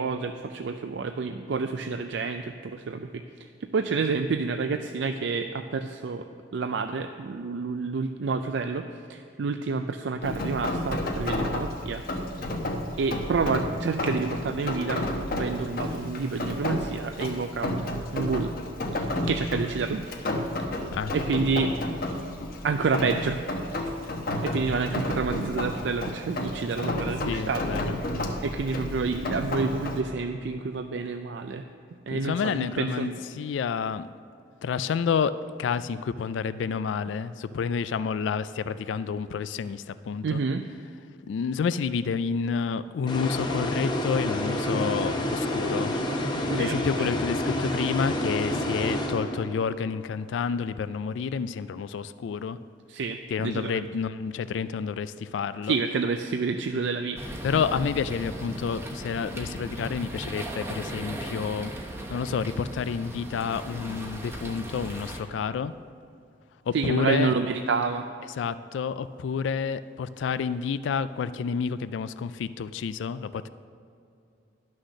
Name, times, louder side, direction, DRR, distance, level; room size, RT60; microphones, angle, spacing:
voice 1, 0.0-3.2 3.6-6.3 6.5-12.0 13.0-18.5 18.9-20.0 20.7-20.8 21.1-21.7 22.6-23.4 23.8-24.0 24.4-27.6 28.4-31.6 32.1-33.2 40.2-40.7 46.5-47.1 52.9-53.9 55.6-57.3 66.7-68.0, right 4 dB, 70° right, 7 dB, 0.4 m, -29 dB
Rain, 10.2-30.0, left 1 dB, 50° left, 1.0 m, -31 dB
voice 2, 27.3-28.0 32.1-34.1 34.6-40.4 41.2-46.0 46.6-52.6 53.3-55.8 57.4-65.7 66.7-67.3 68.4-73.5, left 6 dB, 75° left, 14 dB, 0.3 m, -29 dB
sound 1, 43.1-49.7, left 1 dB, 25° left, 0.8 m, -28 dB
sound 2, 57.2-65.2, right 1 dB, 15° right, 1.0 m, -37 dB
11.5 x 6.4 x 6.4 m, 2.5 s
head